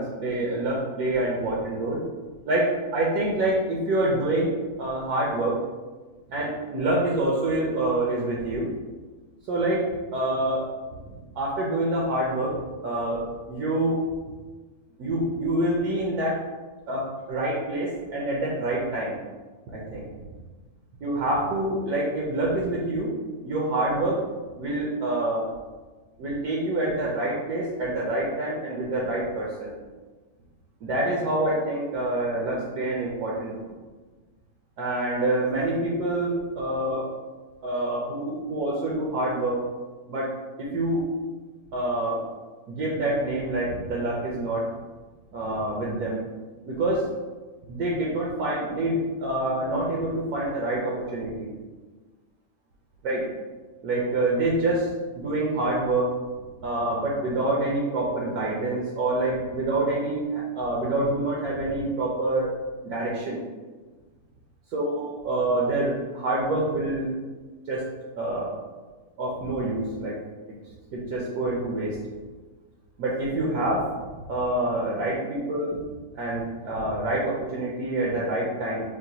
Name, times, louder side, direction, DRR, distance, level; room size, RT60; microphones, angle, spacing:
voice 1, 0.0-2.0 2.5-4.5 4.8-5.5 6.3-8.7 9.5-9.8 10.1-10.6 11.3-12.6 12.8-13.2 13.5-14.0 15.0-16.4 16.9-19.2 19.7-20.0 21.0-23.1 23.4-24.2 24.6-25.4 26.2-29.7 30.8-33.5 34.8-37.1 37.6-39.6 40.1-40.3 40.7-41.0 41.7-42.2 42.7-44.6 45.3-46.2 46.7-47.0 47.7-51.5 53.0-53.2 53.8-54.9 55.1-56.1 56.6-62.5 62.8-63.4 64.7-67.1 67.7-67.8 68.2-68.6 69.2-70.1 70.9-72.0 73.0-73.8 74.3-75.8 76.1-78.8, right 1 dB, 70° right, -4 dB, 1.2 m, -26 dB
6.3 x 2.2 x 2.8 m, 1.3 s
omnidirectional pair, 1.8 m